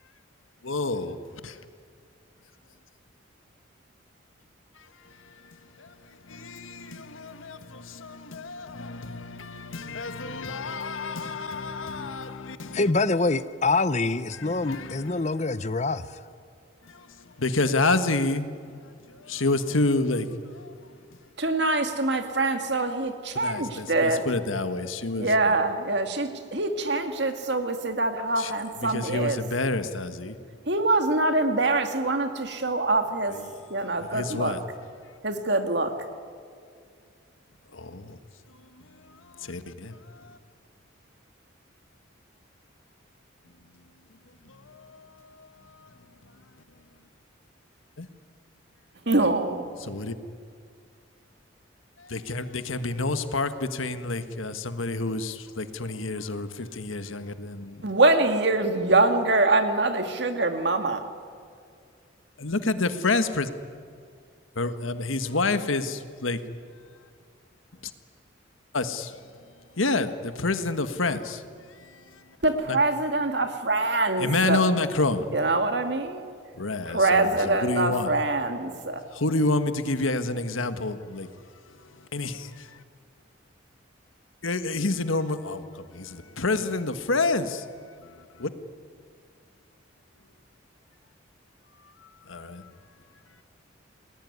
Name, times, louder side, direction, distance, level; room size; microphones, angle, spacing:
voice 1, 0.6-1.2 1.4-1.6 4.8-12.9 14.3-15.3 16.8-18.5 18.8-20.7 23.3-25.6 28.4-28.5 28.8-30.4 33.3-34.6 37.7-38.2 38.8-40.4 44.5-45.9 48.0-48.1 49.8-50.1 52.0-57.8 62.4-63.5 64.5-66.4 67.8-67.9 68.7-69.2 69.8-72.2 72.7-72.8 74.2-75.3 76.5-78.2 79.1-81.3 81.9-82.8 84.4-87.7 88.0-88.5 92.2-92.7, left 2 dB, 90° left, 1.6 m, -29 dB
voice 2, 12.7-16.1, left 3 dB, 35° left, 0.7 m, -25 dB
voice 3, 21.4-24.2 25.2-29.4 30.7-33.4 33.7-34.6 35.2-35.9 49.1-49.7 57.8-61.0 72.4-74.6 75.3-76.3 76.9-79.0, right 2 dB, 55° right, 2.3 m, -24 dB
29.0 x 20.5 x 9.6 m
head